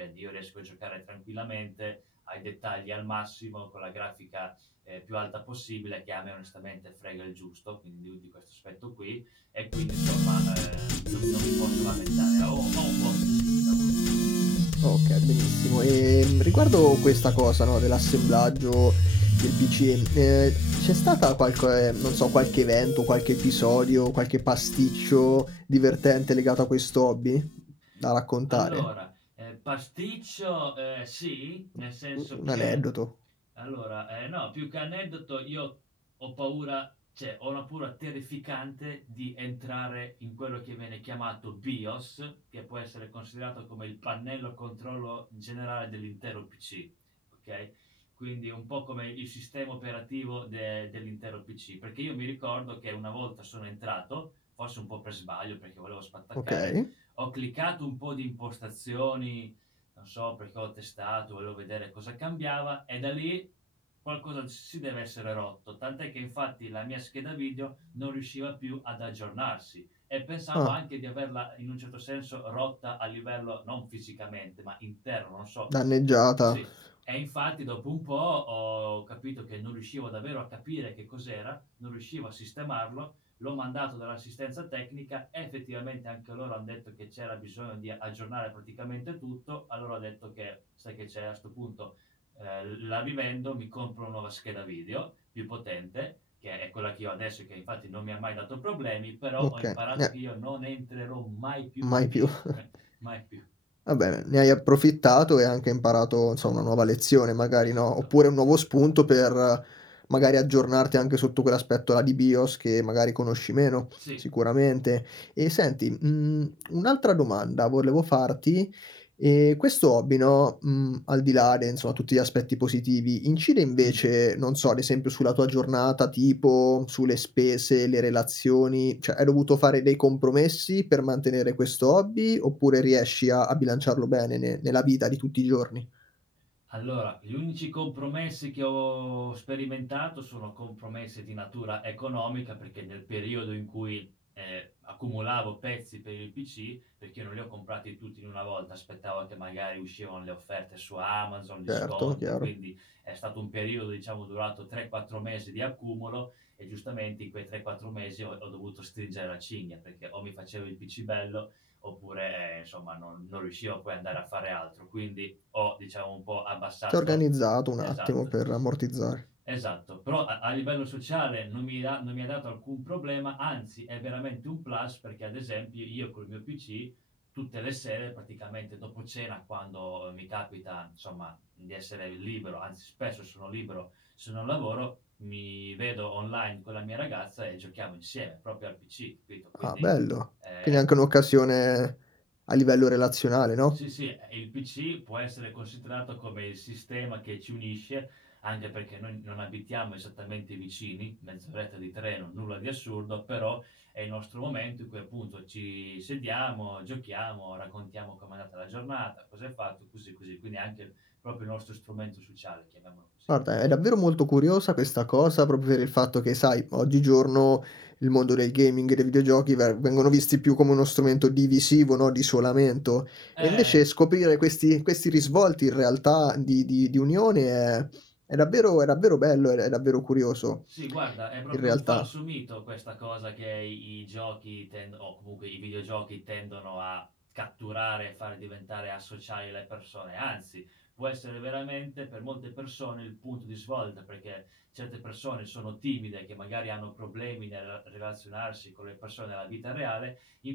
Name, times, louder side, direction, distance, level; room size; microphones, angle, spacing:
voice 1, 0.0-1.9 2.3-13.9 27.8-28.1 28.5-29.1 29.4-32.8 33.6-35.7 36.2-36.9 37.1-46.9 47.4-54.2 54.6-56.1 56.4-56.7 57.2-59.5 60.0-63.4 64.0-69.8 70.1-75.8 76.4-76.6 77.0-83.1 83.4-91.9 92.4-95.1 95.3-96.1 96.4-102.3 102.8-103.4 107.6-107.8 114.0-114.2 123.8-124.0 136.7-144.0 144.4-146.7 147.0-167.2 167.8-168.1 168.4-168.6 169.5-176.9 177.3-181.3 181.6-184.9 185.2-189.9 190.4-190.8 193.7-213.0 223.4-223.8 230.7-237.1 237.3-250.5, right 1 dB, 30° right, 3.1 m, -37 dB
sound 1, 9.7-26.9, left 1 dB, 70° left, 1.6 m, -26 dB
voice 2, 14.8-25.4 25.7-27.4 28.0-28.9 32.2-33.1 56.5-56.8 70.5-70.7 75.7-76.6 99.4-100.1 101.8-102.6 103.9-113.8 114.4-135.8 151.7-152.5 166.9-169.2 189.6-190.2 190.7-191.9 192.5-193.7 213.3-227.8 228.3-230.6 231.5-232.0, left 2 dB, 20° left, 0.4 m, -23 dB
7.3 x 6.1 x 2.3 m
head